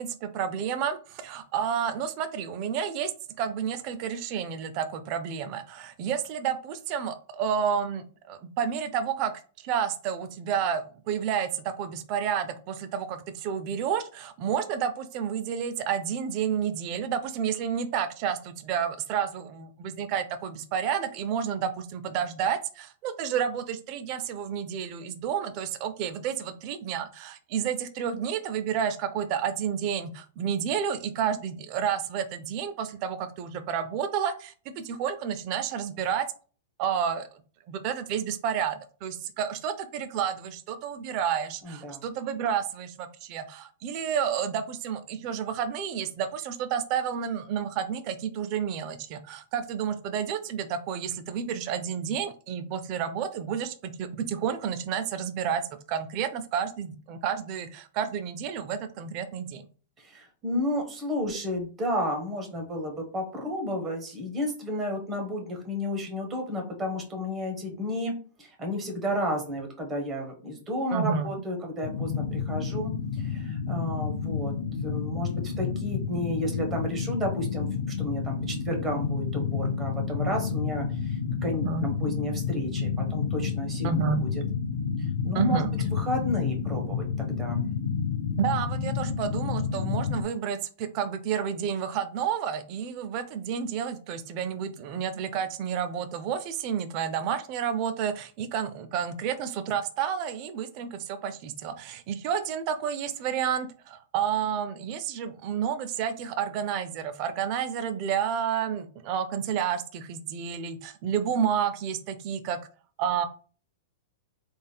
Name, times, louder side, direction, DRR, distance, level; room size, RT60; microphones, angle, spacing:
voice 1, 0.0-3.1 3.4-9.3 9.6-36.3 36.8-37.3 37.7-55.6 55.9-59.6 70.9-71.3 81.5-81.9 83.8-84.2 85.3-85.7 88.4-112.6 113.0-113.2, right 8 dB, 40° right, 10 dB, 0.5 m, -30 dB
voice 2, 41.6-42.0 60.0-74.5 74.8-84.3 85.2-87.7, left 1 dB, 20° right, 3 dB, 1.1 m, -32 dB
sound 1, 71.8-90.2, left 6 dB, 85° left, 0.9 m, -30 dB
3.6 x 3.4 x 2.3 m, 0.39 s
hypercardioid pair, 145°, 0 cm